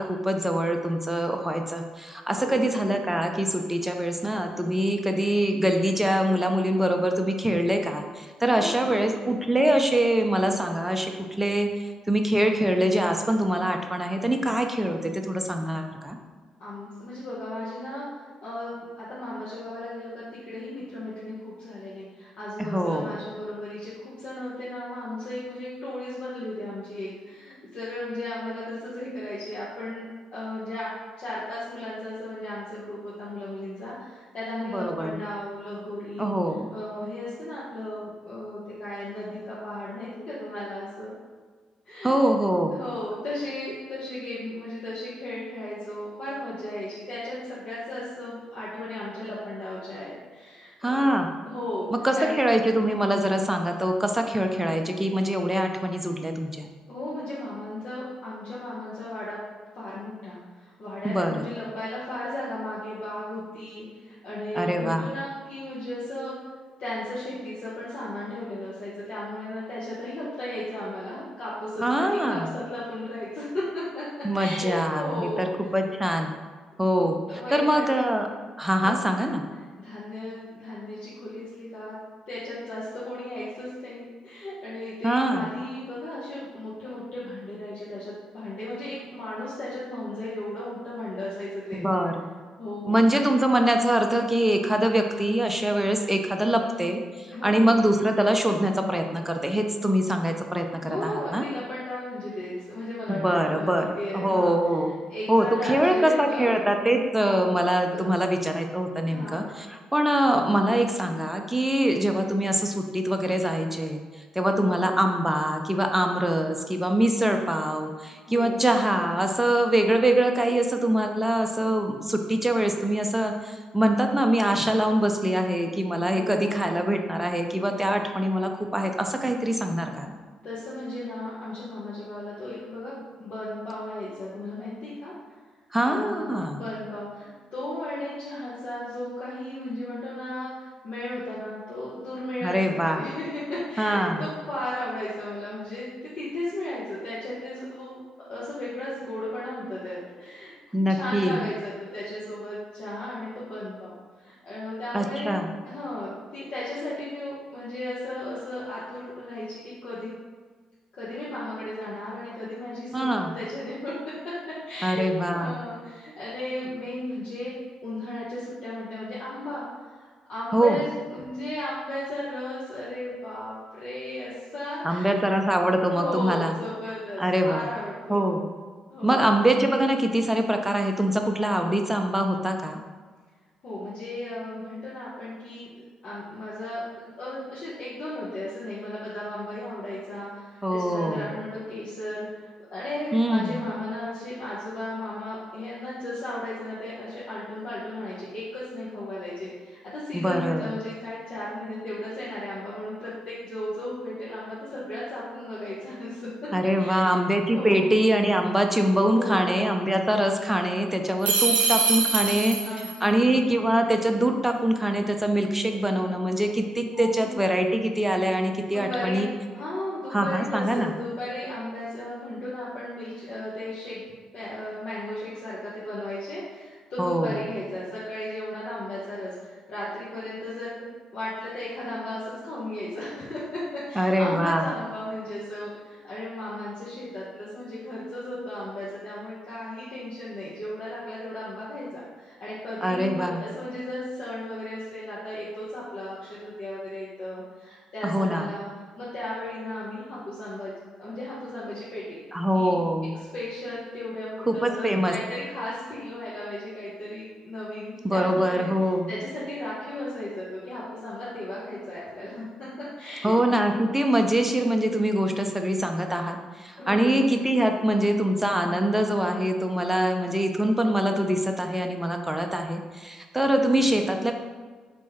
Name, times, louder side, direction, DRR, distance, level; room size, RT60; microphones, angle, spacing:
voice 1, 0.0-11.7 12.1-16.2 22.6-23.1 34.6-35.1 36.2-36.7 42.0-42.8 50.8-51.3 51.9-56.7 61.0-61.5 64.5-65.0 71.8-72.5 74.2-76.3 76.8-77.2 77.5-78.3 78.6-79.4 85.0-85.5 91.7-92.3 92.9-101.4 103.1-103.9 104.1-104.9 105.3-114.0 114.3-130.1 135.7-136.6 142.4-143.0 143.8-144.3 150.7-151.4 154.9-155.5 162.9-163.3 164.8-165.5 170.5-170.8 174.8-176.5 177.2-177.7 178.1-178.5 179.0-182.8 190.6-191.3 193.1-193.6 200.1-200.7 206.5-212.6 213.0-219.3 220.1-220.9 227.0-227.4 234.0-234.6 242.8-243.4 248.0-248.5 252.3-253.1 254.5-255.1 258.0-259.1 263.2-274.3, right 1 dB, 10° right, 4 dB, 0.6 m, -24 dB
voice 2, 2.3-2.6 8.5-9.1 16.6-18.1 18.4-30.1 30.3-30.9 31.2-36.3 36.7-41.1 41.8-42.1 42.7-51.1 51.4-52.4 56.9-59.4 59.7-66.3 66.8-74.0 74.3-75.4 76.9-77.8 78.8-79.0 79.8-82.0 82.3-91.8 92.6-93.0 97.3-97.7 100.8-104.6 105.1-106.5 107.1-107.4 107.9-108.4 109.1-109.6 114.6-114.8 118.3-118.6 126.1-126.6 130.4-135.1 135.8-145.9 146.1-148.0 148.3-150.5 150.9-155.3 155.6-160.1 161.0-163.9 164.6-167.6 167.8-169.6 170.0-175.2 175.9-178.3 178.9-179.2 183.6-185.7 186.0-206.5 206.8-207.2 207.5-207.8 209.1-209.5 212.6-213.3 216.9-217.4 218.7-219.2 219.5-224.1 224.3-230.8 231.1-248.7 249.0-250.7 251.0-252.2 252.5-252.7 253.3-258.7 259.1-263.4 266.8-267.2, left 1 dB, 60° left, -9 dB, 1.0 m, -35 dB
sound 1, 211.2-212.9, right 4 dB, 60° right, 0.6 m, -23 dB
4.3 x 3.1 x 3.5 m, 1.5 s
hypercardioid pair, 40°, 3 cm